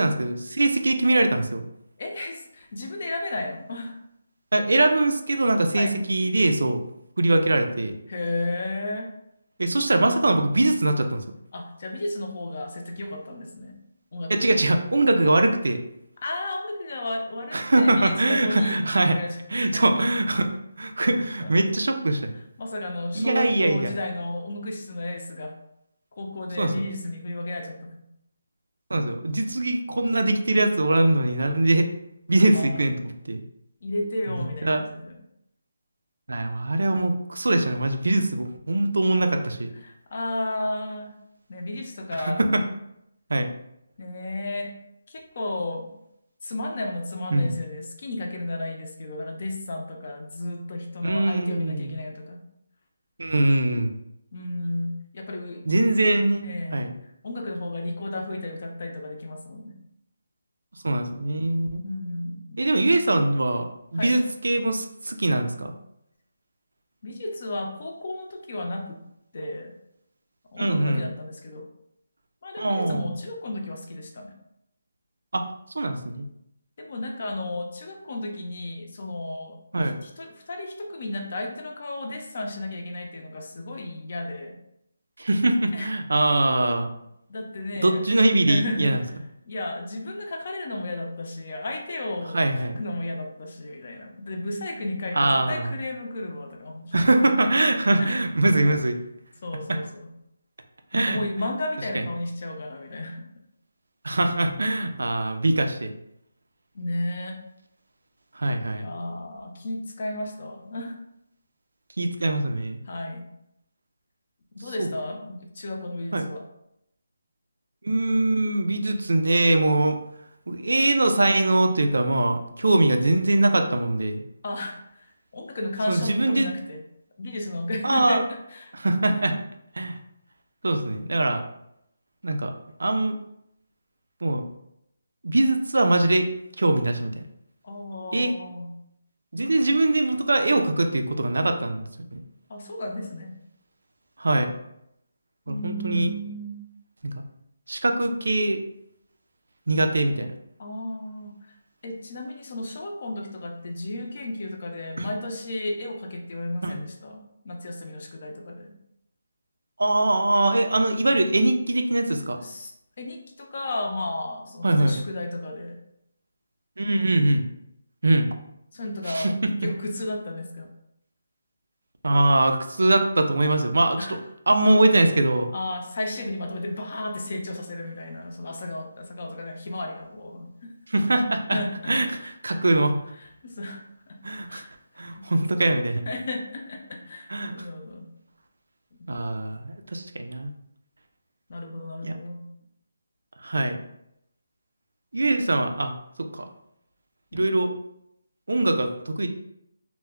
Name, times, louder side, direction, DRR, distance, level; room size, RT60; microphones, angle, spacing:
voice 1, 0.0-1.7 4.5-6.8 7.2-7.9 9.6-11.2 14.3-15.8 17.5-19.2 19.5-20.5 20.8-22.3 23.1-23.9 26.6-26.7 28.9-31.9 32.3-33.0 33.3-33.4 34.3-34.8 36.3-39.7 42.2-42.6 43.3-43.5 47.3-47.5 51.0-51.9 53.2-53.9 55.7-56.9 60.8-61.8 62.6-65.7 70.6-71.1 72.6-73.1 75.3-75.4 75.7-76.3 79.7-80.0 85.2-86.9 87.8-89.0 92.3-92.8 95.2-95.7 96.9-99.0 99.7-99.8 100.9-101.2 101.9-102.0 104.0-105.9 108.4-108.9 112.0-112.8 114.8-114.9 116.1-116.3 117.8-120.0 120.5-124.2 125.9-126.5 127.8-128.2 128.7-129.4 129.8-130.0 130.6-131.4 132.2-132.5 132.8-133.2 134.2-134.4 135.2-136.3 136.6-137.2 138.1-138.3 139.3-142.2 144.2-144.5 145.5-146.1 147.0-147.2 147.7-148.6 149.7-150.3 155.0-155.1 156.6-156.8 159.8-162.4 164.6-164.9 166.8-167.4 168.0-168.4 169.1-169.5 172.0-174.2 174.5-175.5 180.9-181.6 181.9-182.1 182.4-183.0 184.2-184.6 185.0-186.0 187.3-187.5 189.1-190.5 192.0-192.1 193.4-193.8 195.1-195.9 196.2-196.5 197.3-197.7 198.5-199.3, right 2 dB, 85° right, 6 dB, 0.3 m, -22 dB
voice 2, 2.0-4.0 5.8-6.0 8.1-9.1 11.5-13.8 14.1-14.6 16.2-19.4 21.4-21.5 22.6-25.6 26.1-28.0 32.5-32.8 33.8-35.2 39.8-41.1 41.5-42.6 44.0-44.7 45.1-45.9 46.4-52.4 54.3-55.8 56.1-59.8 61.8-62.6 63.9-64.2 67.0-69.0 69.3-69.7 70.5-71.7 72.4-74.3 76.8-84.6 85.7-85.9 87.3-88.9 89.4-98.2 99.4-100.1 100.9-103.2 106.7-107.4 108.6-111.0 112.9-113.3 114.5-116.4 124.4-126.8 127.2-128.2 128.5-128.7 129.0-129.4 137.6-138.7 142.5-143.4 145.5-146.6 150.6-151.5 151.8-158.8 162.4-165.8 168.7-169.3 169.6-170.7 174.0-174.2 175.5-180.7 181.2-181.3 181.5-182.6 183.2-183.8 184.1-184.2 184.5-184.7 185.1-185.3 186.0-188.1 188.9-189.1 191.5-192.5 197.3-197.5, left 1 dB, 45° left, 2 dB, 0.5 m, -33 dB
2.2 x 2.1 x 3.5 m, 0.79 s
hypercardioid pair, 170°, 0 cm